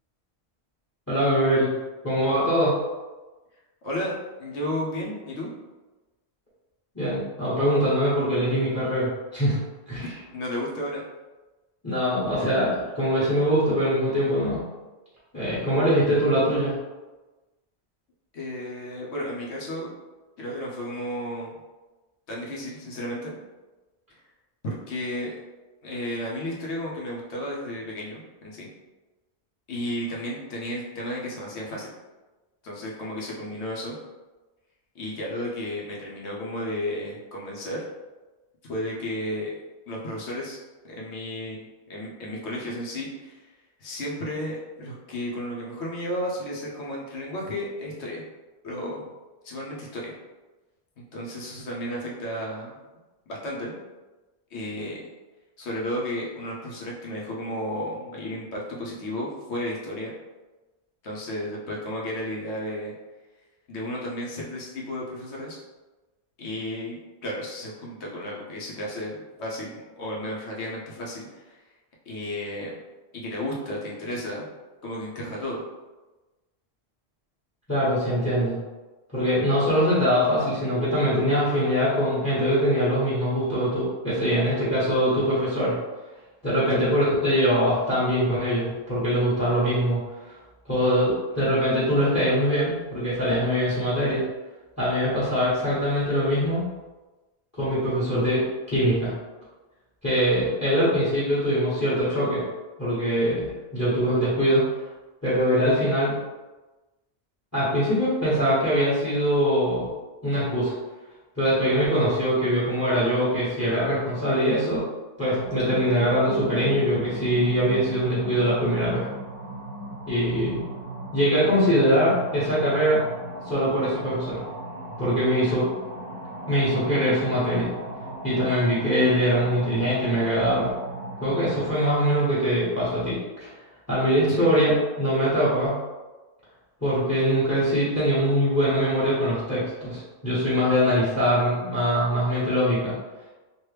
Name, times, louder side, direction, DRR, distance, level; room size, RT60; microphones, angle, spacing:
voice 1, 1.1-1.7 2.0-2.7 6.9-9.6 9.9-10.1 11.8-14.6 15.3-16.7 77.7-78.6 79.1-85.8 86.4-90.0 90.6-94.2 94.8-96.7 97.6-99.1 100.0-102.4 102.8-104.6 105.2-106.1 107.5-109.9 110.2-110.7 111.4-114.8 115.2-119.0 120.1-120.6 121.1-123.0 123.4-124.4 125.0-125.7 126.5-127.7 128.2-130.7 131.2-133.5 133.9-135.7 136.8-142.9, equal, 15° left, -10 dB, 1.1 m, -23 dB
voice 2, 3.8-5.5 10.3-11.0 18.3-19.9 20.4-21.5 22.3-23.3 24.6-25.4 25.8-28.7 29.7-31.9 32.6-33.9 34.9-37.8 38.7-39.5 39.9-40.6 40.8-43.4 43.8-48.2 48.6-49.0 49.4-50.1 51.0-52.8 53.3-53.7 54.5-55.0 55.6-60.1 61.0-62.9 63.7-65.6 66.4-71.6 72.1-72.8 73.1-74.5 74.8-75.6 86.6-86.8 134.3-134.5, left 1 dB, 85° left, -3 dB, 1.1 m, -33 dB
sound 1, 115.3-131.7, right 2 dB, 75° right, 0.9 m, -37 dB
3.0 x 2.6 x 3.2 m, 1.2 s
omnidirectional pair, 1.1 m